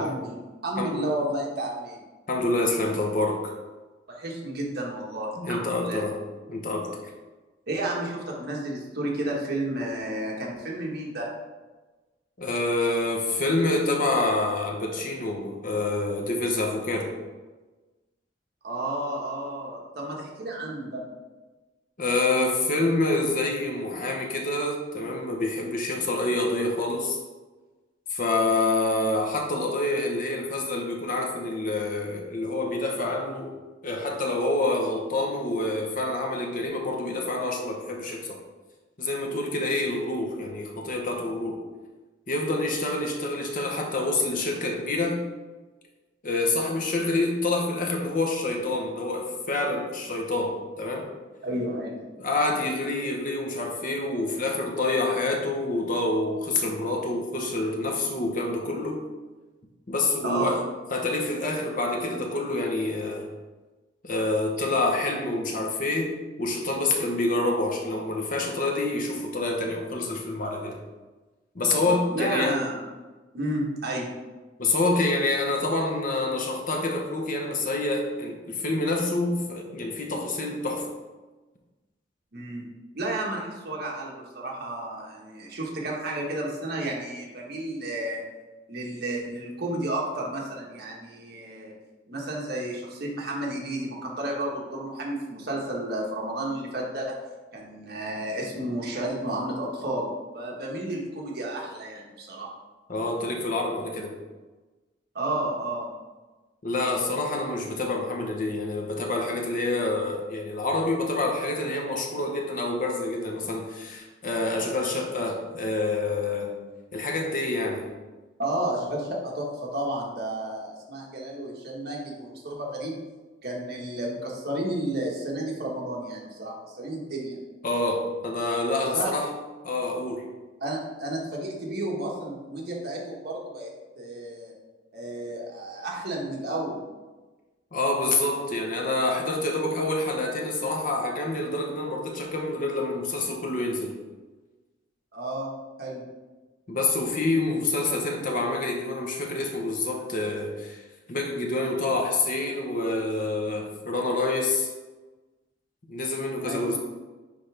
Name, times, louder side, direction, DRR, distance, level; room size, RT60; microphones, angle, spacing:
voice 1, 0.0-2.0 4.1-6.0 7.7-11.3 18.6-21.0 51.4-52.2 60.2-60.5 64.6-64.7 71.8-72.9 73.3-74.1 82.3-82.7 82.9-88.2 88.7-91.7 92.1-97.1 97.5-102.5 105.1-105.9 118.4-123.0 123.4-127.4 128.9-129.1 130.6-133.7 134.0-134.5 134.9-136.8 145.1-145.5 145.8-146.0 156.4-156.8, right 1 dB, 60° right, -2 dB, 1.4 m, -32 dB
voice 2, 2.3-3.5 5.4-6.2 6.5-6.9 12.4-17.2 22.0-27.2 28.1-33.6 33.8-38.4 39.0-41.6 42.3-45.2 46.2-51.1 52.2-59.0 59.9-60.6 60.9-63.3 64.0-70.8 71.5-72.6 74.6-81.0 102.9-104.1 106.6-116.6 116.9-117.9 127.6-129.3 129.6-130.3 137.7-144.0 146.7-150.8 151.1-154.7 155.9-156.8, left 2 dB, 50° left, 1 dB, 1.0 m, -27 dB
9.8 x 3.5 x 3.4 m, 1.2 s
head